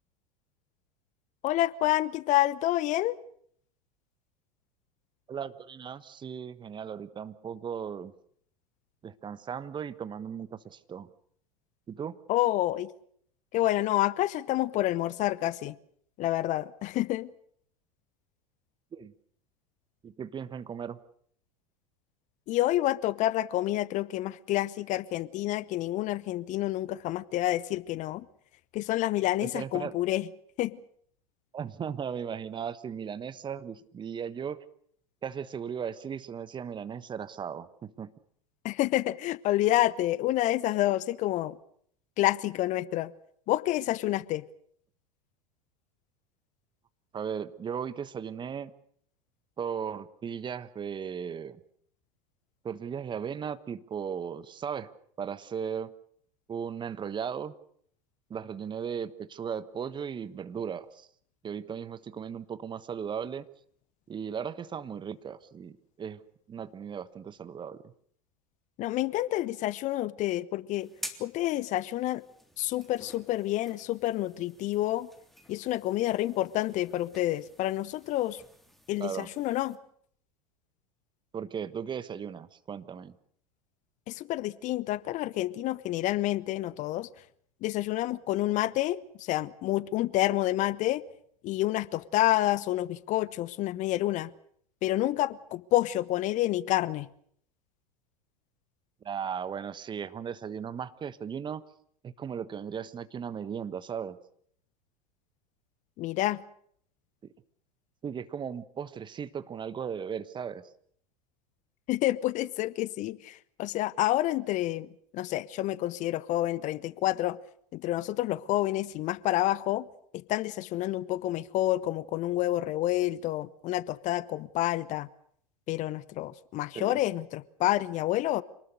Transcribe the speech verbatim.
Hola Juan, ¿qué tal? ¿Todo bien? Hola, Corina. Sí, genial. Ahorita un poco descansando y tomándome un cafecito. ¿Y tú? Oh, y- qué bueno, no, acá ya estamos por almorzar casi, la verdad. Sí. ¿Y qué piensan comer? Y hoy va a tocar la comida creo que más clásica argentina, que ningún argentino nunca jamás te va a decir que no, que son las milanesas con Espera, puré. me imaginaba sin milanesa, diría yo, casi seguro iba a decir, y si no decía milanesa era asado. Olvídate, una de esas dos, es como clásico nuestro. ¿Vos qué desayunaste? A ver, yo hoy desayuné tortillas de tortillas de avena, tipo, ¿sabes? Para hacer un enrollado, las rellené de pechuga de pollo y verduras. Y ahorita mismo estoy comiendo un poco más saludable y la verdad es que estaban muy ricas y es una comida bastante saludable. No, me encanta el desayuno de ustedes, porque ustedes desayunan súper, súper bien, súper nutritivo, y es una comida re importante para ustedes. Para nosotros, el Claro. desayuno no. ¿Por qué? ¿Tú qué desayunas? Cuéntame. Es súper distinto. Acá los argentinos generalmente, no todos, desayunamos con un mate, o sea, mu- un termo de mate y unas tostadas o unos bizcochos, unas media luna, pero nunca co- pollo, ponele, ni carne. Ah, bueno, sí, es un desayuno más que desayuno, es como lo que vendría siendo aquí una merienda, ¿sabes? Mirá. Sí, sí, que es como un postrecito con algo de beber, ¿sabes? Puede ser que sí. O sea, ahora entre, no sé, yo me considero joven, treinta y cuatro, entre nosotros los jóvenes y más para abajo, están desayunando un poco mejor, como con un huevo revuelto, una tostada con palta, pero nuestros Sí. mayores, nuestros padres y abuelos,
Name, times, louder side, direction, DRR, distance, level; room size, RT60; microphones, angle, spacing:
voice 1, 1.4-3.2 12.3-12.9 13.5-15.7 16.2-17.3 22.5-28.3 28.7-30.2 30.6-30.8 38.6-41.6 42.2-43.1 43.5-44.4 68.8-70.9 71.2-72.2 72.6-75.1 75.5-78.4 78.9-79.1 79.4-79.8 84.1-87.1 87.6-91.0 91.4-94.3 94.8-97.1 106.0-106.4 111.9-114.9 115.1-117.4 117.7-119.9 120.1-125.1 125.7-128.4, left 15 dB, 40° left, 19 dB, 0.9 m, -28 dB
voice 2, 5.3-8.1 9.0-11.1 11.9-12.2 18.9-19.1 20.0-21.0 29.4-29.9 31.5-34.6 35.2-38.1 47.1-48.7 49.6-51.6 52.6-54.9 55.2-55.9 56.5-57.5 58.3-61.1 61.4-63.5 64.1-66.2 66.5-67.9 79.0-79.3 81.3-83.1 99.0-101.6 102.0-104.2 107.2-107.3 108.0-110.6 126.7-127.0, right 7 dB, 25° right, 14 dB, 1.3 m, -37 dB
sound 1, 70.8-79.8, equal, ahead, 3.2 m, -50 dB
27.0 x 19.5 x 6.6 m, 0.64 s
figure-of-eight pair, 85°, 19 cm